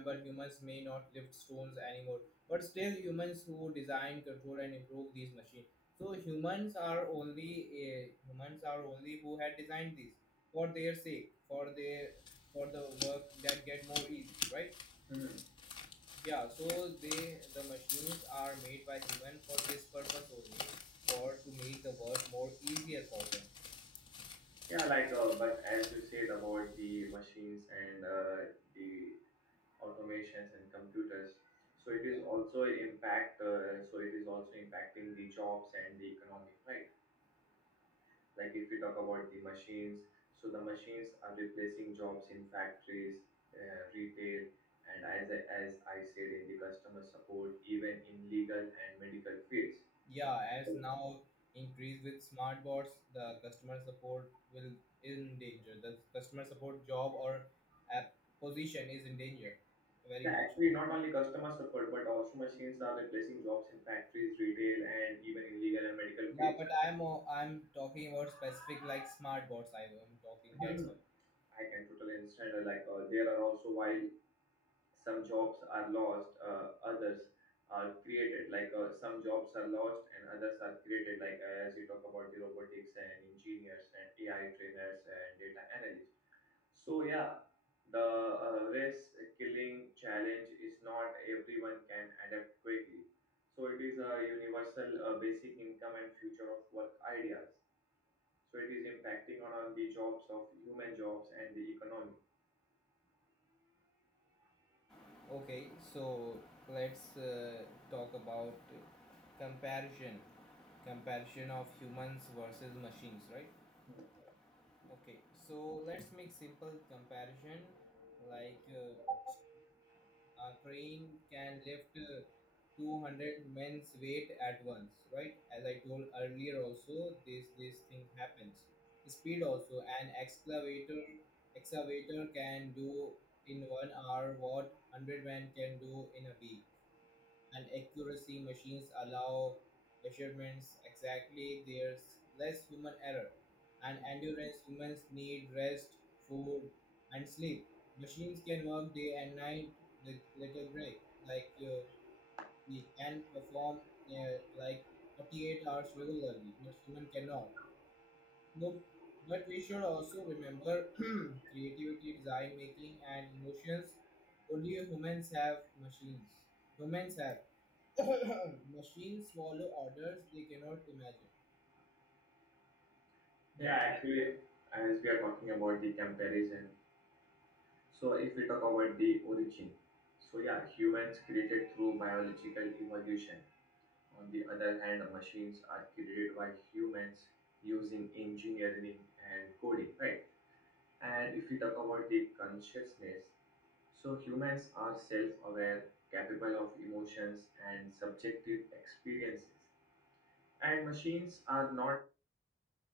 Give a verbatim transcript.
But humans may not lift stones anymore. But still, humans who design, control, and improve these machines. So humans are only uh, humans are only who had designed these for their sake, for their for the work that get more easy, right? Hmm. Yeah, so they the machines are made by human for this purpose only, for to make the work more easier for them. Yeah, like, uh, but as you said about the machines and uh, the automations and computers, so it is also impact. Uh, so it is also impacting the jobs and the economy, right? Like if we talk about the machines, so the machines are replacing jobs in factories, uh, retail, and as I, as I said in the customer support, even in legal and medical fields. Yeah, as now increase with smart bots, the customer support will in danger. The customer support job or app position is in danger, very Yeah, much. actually, not only customer support, but also machines are replacing jobs in factories, retail, and even in legal and medical Yeah, fields. but I'm uh, I'm talking about specific like smart bots. I am talking that's why. Mhm. I can totally understand. uh, Like uh, there are also while some jobs are lost, uh, others are created. Like uh, some jobs are lost and others are created. Like uh, as you talk about the robotics and engineers and A I trainers and data analysts. So yeah, the uh, race killing challenge is not everyone can adapt quickly. So it is a universal uh, basic income and future of work ideas. So it is impacting on, on the jobs of human jobs and the economy. Okay, so let's uh, talk about comparison, comparison of humans versus machines, right? Okay, so let's make simple comparison. Like uh, a crane can lift uh, two hundred men's weight at once, right? As I told earlier, also this this thing happens. Speed also, an excavator excavator can do in one hour what one hundred men can do in a week. And accuracy machines allow measurements exactly. There's less human error. And endurance humans need rest, food, and sleep. Machines can work day and night with little break. Like uh, we can perform uh, like forty-eight hours regularly, but human cannot. No, but we should also remember creativity, design making, and emotions. Only humans have machines. Humans have machines follow orders they cannot imagine. Yeah, That's why. actually, as we are talking about the comparison, so if we talk about the origin, so yeah, humans created through biological evolution. On the other hand, machines are created by humans using engineering and coding, right? And if we talk about the consciousness, so humans are self-aware, capable of emotions and subjective experiences. And machines are not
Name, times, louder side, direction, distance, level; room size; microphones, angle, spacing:
voice 1, 0.0-2.2 2.5-5.6 6.0-10.1 10.5-11.2 11.5-12.2 12.5-14.7 16.2-20.7 21.1-23.5 32.1-32.2 50.1-51.2 51.5-54.8 55.0-57.5 57.9-58.1 58.4-59.5 60.0-60.3 66.3-70.9 104.9-119.3 120.4-122.2 122.8-128.6 129.0-131.2 131.5-133.1 133.5-136.6 137.5-139.6 140.0-143.3 143.8-145.8 146.3-146.7 147.1-147.6 148.0-149.7 150.0-150.9 151.2-151.9 152.7-153.8 154.1-154.8 155.2-157.5 158.5-158.8 159.2-163.9 164.5-166.4 166.8-167.4 168.0-171.1 173.6-173.8, left 1 dB, 5° left, 1.3 m, -44 dB
sound 1, 11.9-27.2, left 6 dB, 25° left, 1.2 m, -47 dB
voice 2, 15.1-15.4 24.7-29.2 29.8-31.3 31.9-36.8 38.4-40.0 40.4-43.1 43.5-44.5 44.8-49.7 50.7-50.8 60.2-66.5 70.5-70.9 71.5-74.1 75.1-77.2 77.7-86.0 86.9-87.4 87.9-93.0 93.6-97.5 98.5-102.1 113.9-114.0 117.4-119.6 148.0-148.2 150.0-150.7 150.9-151.3 152.0-153.0 154.2-154.6 155.2-155.4 156.8-157.2 157.9-158.6 159.2-159.3 160.5-160.7 162.1-162.2 173.6-174.4 174.7-176.7 178.0-179.7 180.3-183.4 184.1-187.1 187.6-190.2 191.0-193.2 194.0-199.4 200.6-202.0, equal, 20° right, 3.8 m, -41 dB
14.5 x 5.1 x 2.6 m
head